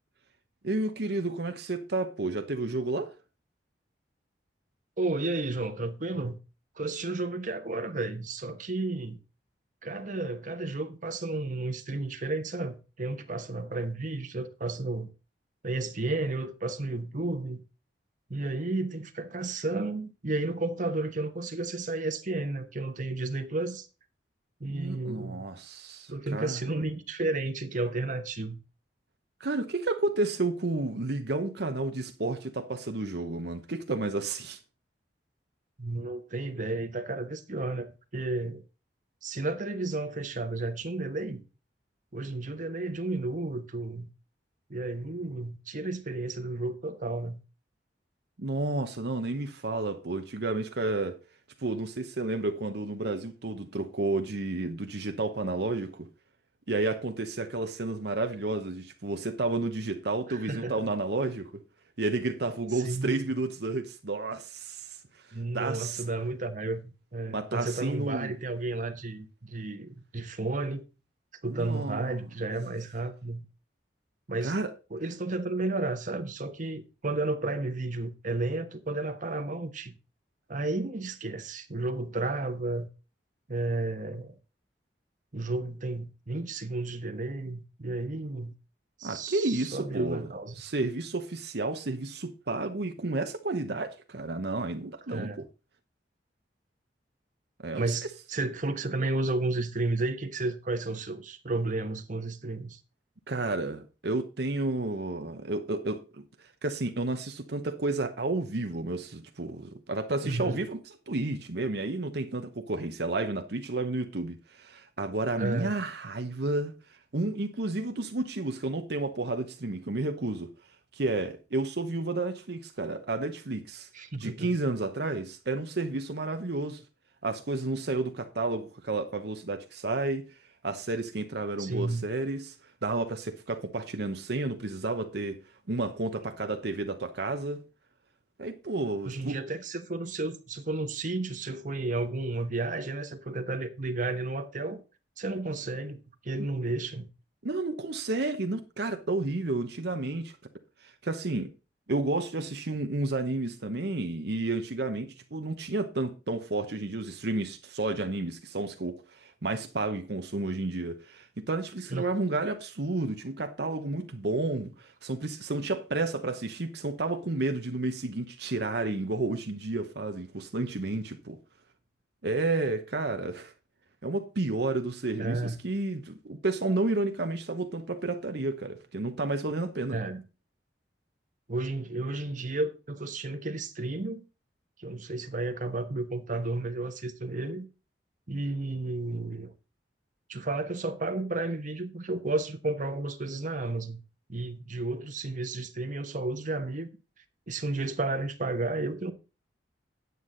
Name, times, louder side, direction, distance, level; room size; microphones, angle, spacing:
voice 1, 0.6-3.1 24.7-26.6 29.4-34.6 48.4-51.2 51.6-56.1 56.7-61.6 62.0-65.0 65.5-66.0 67.3-68.4 71.5-72.2 74.4-74.7 89.0-90.3 90.6-95.5 97.6-97.9 103.3-106.2 106.6-110.8 111.1-116.7 117.1-120.5 120.9-123.9 124.2-126.8 127.2-130.3 130.6-132.5 132.8-135.4 135.7-137.7 138.4-139.4 147.4-150.3 150.8-151.5 151.9-171.4 172.2-173.5 174.0-180.0, right 2 dB, 65° right, 1.0 m, -31 dB
voice 2, 5.0-6.4 6.8-9.2 9.8-15.1 15.6-17.6 18.3-23.9 24.6-25.5 26.1-28.6 35.8-38.6 39.2-41.4 42.1-44.1 44.7-47.4 60.3-60.8 62.7-63.2 65.3-70.8 71.4-73.5 74.3-74.5 74.9-80.0 80.5-82.9 83.5-84.4 85.3-88.5 89.0-90.5 95.1-95.4 97.8-102.8 110.2-110.6 115.4-115.7 123.9-124.5 131.6-132.1 139.0-144.8 145.2-147.1 161.9-162.2 175.2-175.6 179.9-180.2 181.5-184.2 184.8-187.7 188.3-189.5 190.3-194.0 194.3-196.9 197.5-199.1, right 2 dB, 50° right, 1.1 m, -32 dB
9.4 x 8.3 x 3.9 m
head